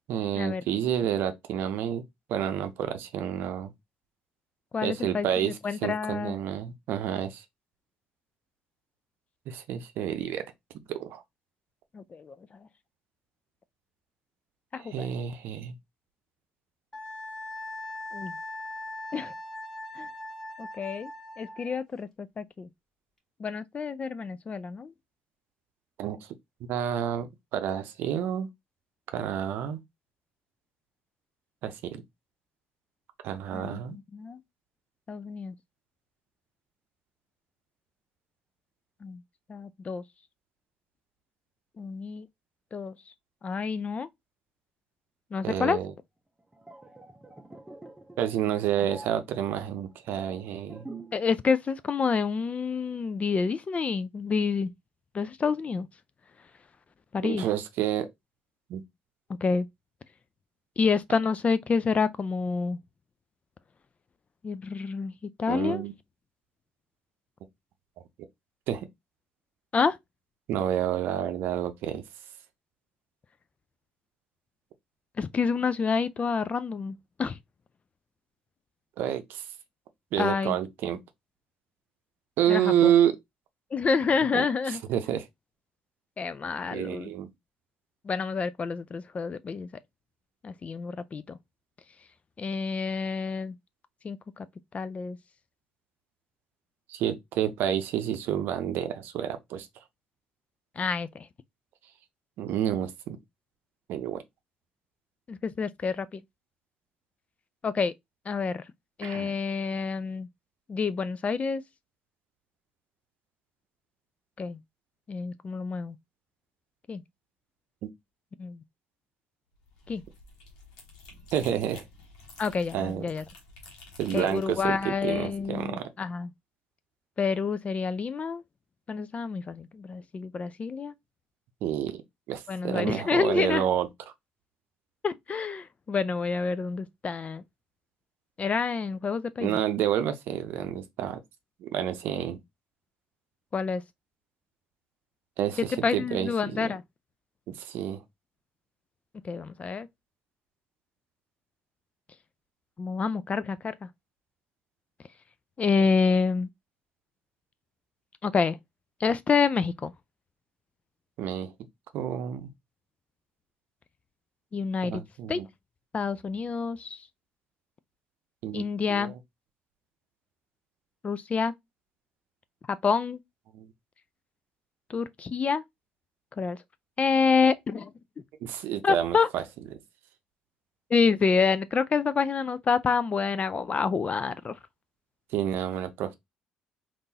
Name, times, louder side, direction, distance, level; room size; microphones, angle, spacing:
voice 1, 0.1-2.0 2.3-3.7 4.8-7.4 9.5-10.4 10.9-11.2 14.8-15.7 26.0-26.3 26.7-28.5 29.1-29.8 31.6-32.0 33.2-34.0 45.4-45.9 48.2-50.9 57.2-58.1 58.7-58.8 65.5-65.9 68.7-68.9 70.5-72.0 79.0-79.5 80.1-81.0 82.4-83.2 84.3-85.3 86.7-87.3 96.9-99.7 102.4-103.2 103.9-104.2 109.0-109.4 117.8-117.9 121.3-121.8 122.7-123.1 124.0-125.9 131.6-132.0 132.3-133.9 139.4-141.2 141.6-142.4 145.4-146.7 147.5-148.0 161.2-161.5 161.9-162.5 164.8-165.5 168.4-168.6 168.9-169.2 173.5-173.7 178.4-179.4 185.3-186.1, right 10 dB, 70° right, 0.6 m, -29 dB
voice 2, 4.7-6.4 11.9-12.3 14.7-15.1 18.1-18.4 19.1-19.3 20.0-20.1 20.6-21.1 21.4-22.7 23.4-24.9 33.5-34.4 35.1-35.5 39.0-39.2 39.5-40.0 41.8-42.3 42.7-42.9 43.4-44.1 45.3-45.8 51.1-54.7 55.1-55.9 57.1-57.5 59.3-59.7 60.8-62.8 64.4-65.1 65.4-65.9 69.7-70.0 75.2-77.4 80.2-80.6 82.5-82.9 83.7-84.8 86.2-87.1 88.0-89.7 90.4-91.4 92.4-93.6 94.0-94.5 94.7-95.2 100.8-101.3 105.3-106.2 107.6-107.9 108.3-108.6 109.0-110.3 110.7-111.6 114.4-114.6 115.1-116.0 116.9-117.0 118.4-118.6 119.9-120.0 122.4-123.2 124.1-126.3 127.2-128.4 128.9-130.9 132.5-133.6 135.0-137.4 138.4-139.6 143.5-143.8 145.8-146.8 149.2-149.9 152.8-153.9 155.6-156.5 158.2-158.6 159.0-159.9 164.5-165.0 165.3-165.4 165.9-167.0 168.5-169.1 171.0-171.5 172.7-173.2 174.9-175.6 176.4-176.6 177.0-177.9 178.8-179.3 180.9-184.6, left 5 dB, 35° left, 0.4 m, -28 dB
Wind instrument woodwind instrument, 16.9-21.8, left 1 dB, 10° left, 1.5 m, -40 dB
sound 1, 46.4-51.3 51.6-51.8, right 3 dB, 15° right, 0.8 m, -46 dB
sound 2, 119.5-125.7, left 2 dB, 90° left, 1.0 m, -51 dB
3.6 x 2.6 x 2.7 m
hypercardioid pair, 55°, 4 cm